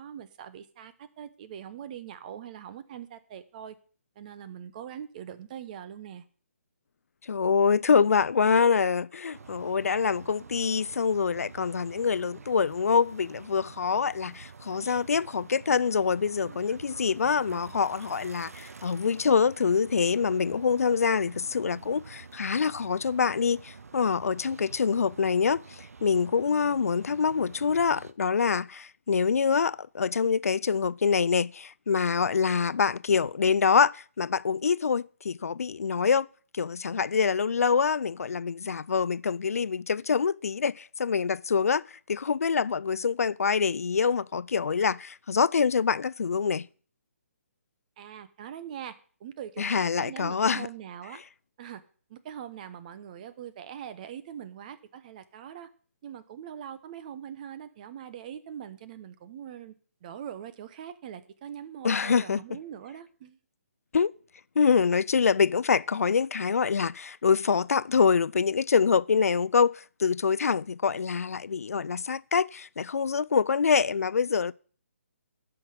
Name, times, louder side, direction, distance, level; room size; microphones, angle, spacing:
voice 1, 0.0-3.8 4.2-6.2 48.0-51.2 51.6-51.8 52.1-55.7 56.0-59.7 60.0-63.4, right 9 dB, 35° right, 0.9 m, -42 dB
voice 2, 7.2-36.3 36.5-46.7 49.6-50.7 61.8-62.4 63.9-64.1 64.6-74.5, left 6 dB, 80° left, 0.4 m, -25 dB
sound 1, 9.3-28.1, right 5 dB, 80° right, 0.7 m, -48 dB
10.5 x 6.0 x 6.5 m
hypercardioid pair, 155°, 8 cm